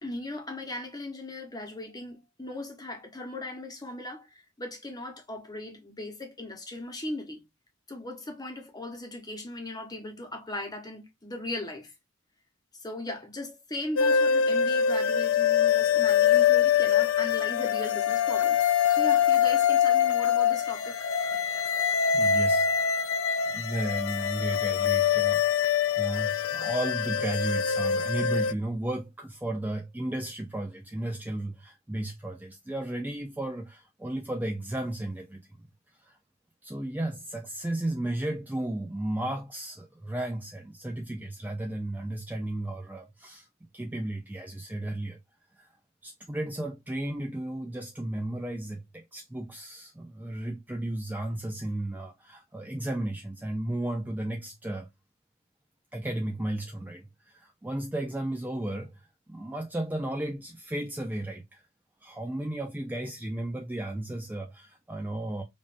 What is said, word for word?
You know, a mechanical engineer graduating knows the th- thermodynamics formula but cannot operate basic industrial machinery. So, what's the point of all this education when you're not able to apply that in the real life? So, yeah, just same goes for an M B A graduate, you know, knows management theory, cannot analyze a real business problem. So, yeah, you guys can tell me more about this topic. Yes, then M B A graduate, you know, you know, all the graduates are unable to, you know, work for the industry projects, industrial based projects. They are ready for only for the exams and everything. So yeah, success is measured through marks, ranks, and certificates rather than understanding or uh, capability, as you said earlier. Students are trained to just to memorize the textbooks, uh, reproduce answers in uh, uh, examinations, and move on to the next uh, academic milestone. Right. Once the exam is over, much of the knowledge fades away. Right. How many of you guys remember the answers? Uh, you know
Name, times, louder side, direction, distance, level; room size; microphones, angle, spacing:
voice 1, 0.0-7.4 7.9-11.9 12.8-18.6 18.9-21.4, left 2 dB, 20° left, 1.0 m, -38 dB
sound 1, 14.0-28.5, left 8 dB, 75° left, 0.4 m, -24 dB
voice 2, 22.1-23.2 23.5-25.5 26.0-35.5 35.9-36.2 36.6-43.5 43.7-45.2 45.6-45.7 46.0-54.9 55.9-61.7 62.0-65.4, right 1 dB, 10° right, 0.3 m, -34 dB
5.2 x 2.6 x 2.5 m
head